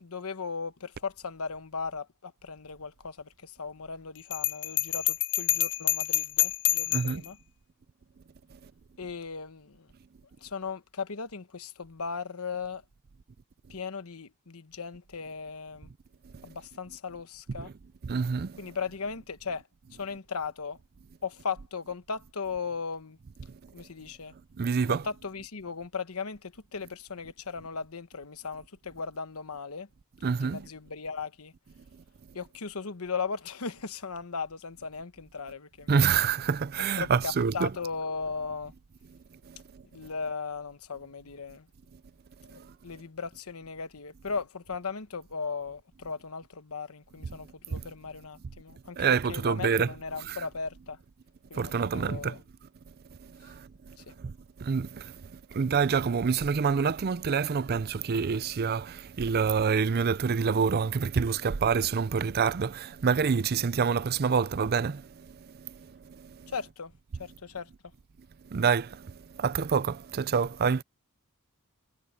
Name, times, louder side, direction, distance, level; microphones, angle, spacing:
voice 1, 0.0-7.4 9.0-9.9 10.4-12.8 13.7-15.9 16.4-17.7 18.6-19.6 19.9-20.8 21.2-23.2 23.7-24.3 24.8-29.9 30.4-31.5 32.3-35.9 37.0-38.7 39.9-41.7 42.5-51.0 51.5-52.4 54.1-54.2 66.5-66.9 67.2-67.7, left 5 dB, 80° left, 1.1 m, -37 dB
Bell, 4.3-7.3, left 16 dB, 55° left, 0.6 m, -27 dB
voice 2, 18.1-18.5 24.6-25.0 30.2-30.6 35.9-37.7 47.7-47.8 49.0-49.9 51.5-52.3 54.6-55.1 55.5-65.0 68.5-68.9 69.4-70.8, right 6 dB, 45° right, 0.5 m, -26 dB
head